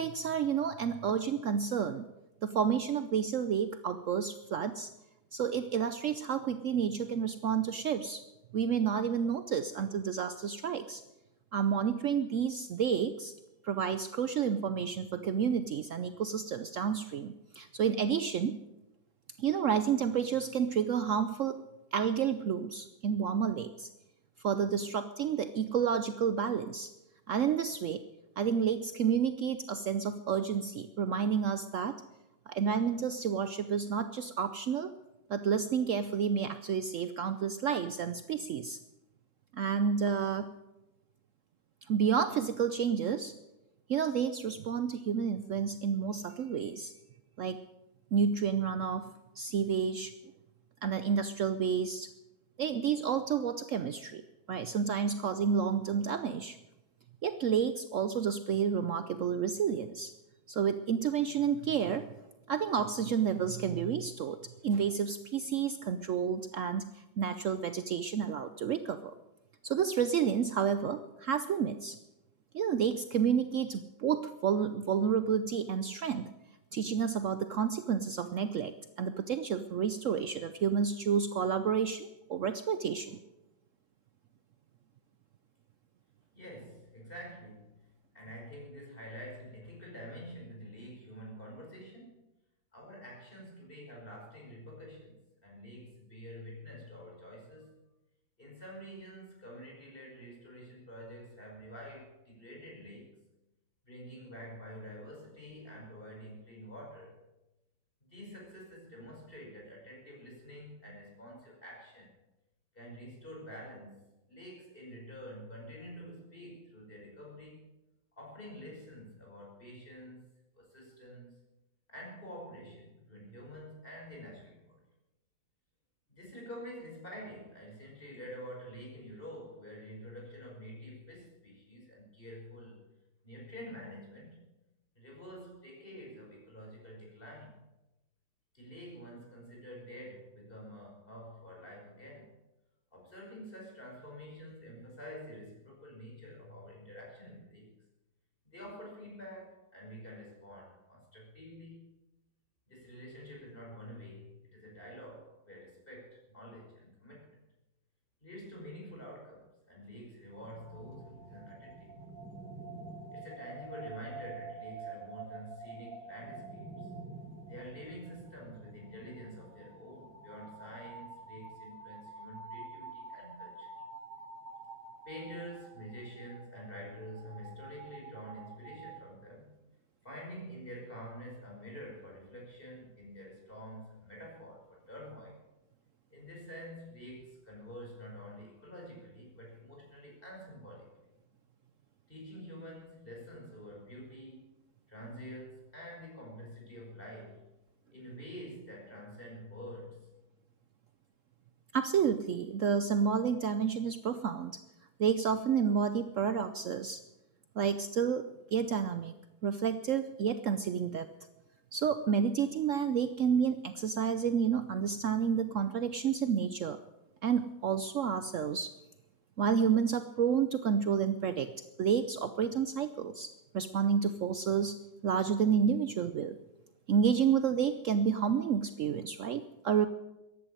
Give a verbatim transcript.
Lakes are, you know, an urgent concern. The formation of glacial lake outburst floods, so it illustrates how quickly nature can respond to shifts we may not even notice until disaster strikes. Our monitoring these lakes provides crucial information for communities and ecosystems downstream. So, in addition, you know, rising temperatures can trigger harmful algal blooms in warmer lakes, further disrupting the ecological balance. And in this way, I think lakes communicate a sense of urgency, reminding us that environmental stewardship is not just optional, but listening carefully may actually save countless lives and species. And uh, beyond physical changes, you know, lakes respond to human influence in more subtle ways, like nutrient runoff, sewage, and then industrial waste. They, these alter water chemistry, right? Sometimes causing long term damage. Yet lakes also display remarkable resilience. So, with intervention and care, I think oxygen levels can be restored, invasive species controlled, and natural vegetation allowed to recover. So, this resilience, however, has limits. You know, lakes communicate both vul- vulnerability and strength, teaching us about the consequences of neglect and the potential for restoration if humans choose collaboration over exploitation. Yes, exactly. And I think this highlights an ethical dimension to the lake human conversation. Our actions today have lasting repercussions, and lakes bear witness to our choices. In some regions, community led restoration projects have revived degraded lakes, bringing back biodiversity and providing clean water. These successes demonstrate that attentive listening and responsive action can restore balance. Lakes, in return, continue to speak through their recovery, offering lessons about patience, persistence, and cooperation between humans and the natural world. This recovery is inspiring. I recently read about a lake in Europe where reintroduction of native fish species and careful nutrient management reversed decades of ecological decline. The lake, once considered dead, became a hub for life again. Observing such transformations emphasize the reciprocal nature of our interaction with lakes. They offer feedback and we can respond constructively. This relationship is not one way, it is a dialogue where respect, knowledge, and commitment leads to meaningful outcomes, and lakes rewards those who listen attentively. It's a tangible reminder that lakes are more than scenic landscapes. They are living systems with intelligence of their own. Beyond science, lakes influence human creativity and culture. Painters, musicians, and writers have historically drawn inspiration from them, finding in their calmness a mirror for reflection, in their storms a metaphor for turmoil. In this sense, lakes converge not only ecologically but emotionally and symbolically, teaching humans lessons about beauty, transience, and the complexity of life in ways that transcend words. Absolutely, the symbolic dimension is profound. Lakes often embody paradoxes, like still yet dynamic, reflective yet concealing depth. So, meditating by a lake can be an exercise in, you know, understanding the contradictions in nature and also ourselves. While humans are prone to control and predict, lakes operate on cycles, responding to forces larger than individual will. Engaging with a lake can be humbling experience, right? A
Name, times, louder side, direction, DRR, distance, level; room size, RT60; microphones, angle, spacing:
voice 1, 0.0-2.1 2.4-4.9 5.3-8.2 8.5-11.0 11.5-13.3 13.6-18.6 19.4-21.6 21.9-23.9 24.4-26.9 27.3-28.0 28.4-32.0 32.5-34.9 35.3-38.8 39.5-40.5 41.9-43.4 43.9-46.9 47.4-47.6 48.1-49.1 49.4-50.1 50.8-52.1 52.6-54.2 54.5-56.6 57.2-60.1 60.5-62.1 62.5-69.1 69.6-72.0 72.5-76.3 76.7-83.2 201.7-204.6 205.0-207.0 207.6-208.2 208.5-209.1 209.4-211.1 211.7-216.8 217.2-218.7 219.4-221.5 221.8-224.8 225.0-226.4 226.9-229.9, right 7 dB, 80° right, 11 dB, 0.7 m, -30 dB
voice 2, 86.3-87.9 88.1-92.2 92.7-97.7 98.4-103.2 103.8-107.2 108.0-112.1 112.7-117.7 118.2-120.3 120.5-121.4 121.9-124.8 126.1-132.8 133.2-134.4 135.0-137.6 138.5-142.3 142.9-147.7 148.4-151.9 152.7-157.4 158.2-161.9 163.1-166.9 167.4-173.7 175.1-179.5 180.0-185.4 186.1-190.9 192.1-194.5 194.9-197.5 197.9-200.1, equal, 25° left, -2 dB, 5.8 m, -48 dB
sound 1, 160.3-179.0, right 4 dB, 60° right, 2.9 m, -48 dB
14.5 x 11.0 x 9.0 m, 0.97 s
omnidirectional pair, 2.1 m